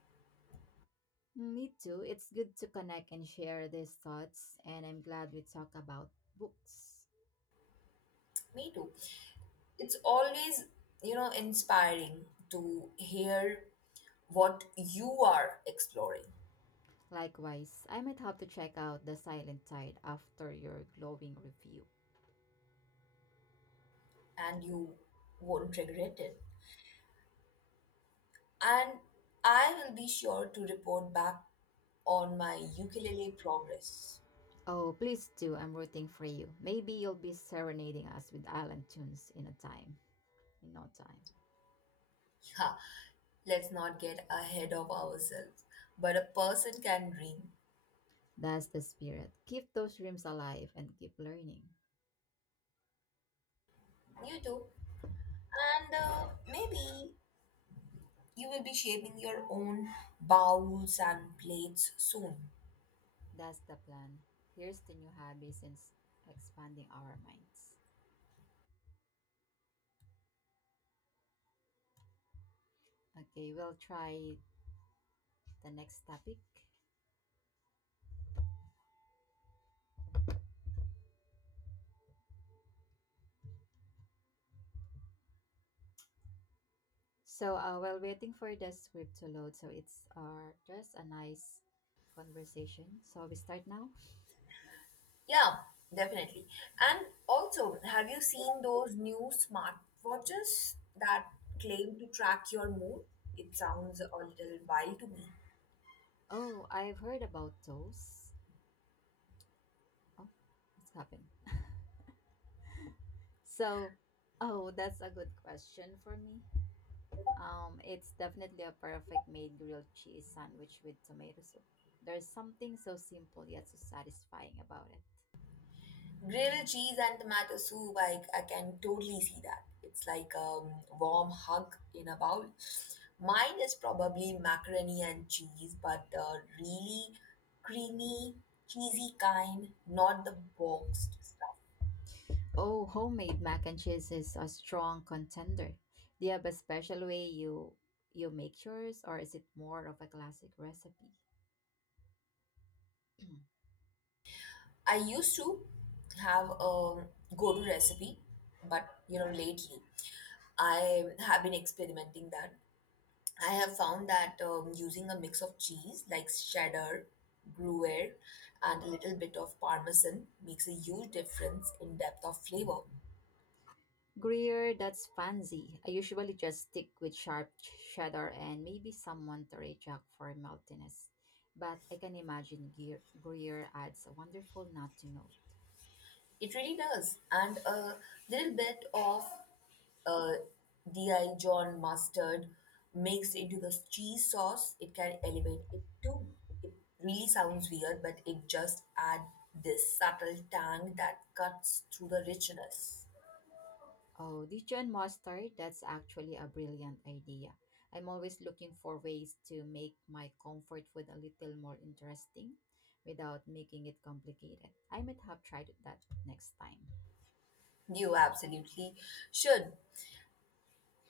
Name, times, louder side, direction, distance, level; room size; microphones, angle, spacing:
voice 1, 1.3-6.1 6.3-6.9 16.9-21.8 22.2-22.3 23.6-23.9 24.1-24.4 33.0-33.5 34.1-40.0 40.3-41.2 41.6-41.7 48.4-51.7 54.1-54.2 55.0-55.4 56.7-56.8 63.3-64.2 64.6-65.8 66.2-67.5 73.1-74.4 75.6-76.6 78.2-79.1 80.0-80.9 81.7-81.8 82.5-82.6 83.4-83.6 84.7-84.8 87.3-89.8 90.1-91.4 92.2-94.2 103.3-103.4 106.3-108.1 110.2-110.3 110.9-111.8 112.6-113.2 113.5-113.9 114.4-116.7 117.1-121.6 122.0-125.0 140.9-141.1 141.8-147.7 148.1-151.1 153.2-153.4 174.2-180.9 181.2-185.3 195.4-196.6 203.7-212.5 212.8-217.0, left 2 dB, 10° left, 0.5 m, -44 dB
voice 2, 8.5-9.3 9.8-10.7 11.0-13.6 14.3-16.3 24.4-25.0 25.4-27.0 28.6-29.0 29.4-31.4 32.1-34.2 42.4-43.1 43.5-47.5 54.2-54.7 55.5-57.1 57.9-58.0 58.4-62.5 94.5-94.8 95.3-101.3 101.6-103.0 103.4-105.4 105.9-106.0 117.2-117.4 120.3-120.4 125.4-129.6 130.0-137.3 137.6-138.4 138.7-141.1 141.4-141.5 154.2-162.6 163.4-167.0 167.6-173.0 186.0-186.2 186.4-189.4 190.1-190.5 190.9-192.5 192.9-196.3 196.6-196.7 197.0-203.0 203.2-204.0 217.9-220.2, left 7 dB, 85° left, 0.6 m, -36 dB
2.4 x 2.2 x 2.6 m
hypercardioid pair, 85°, 30 cm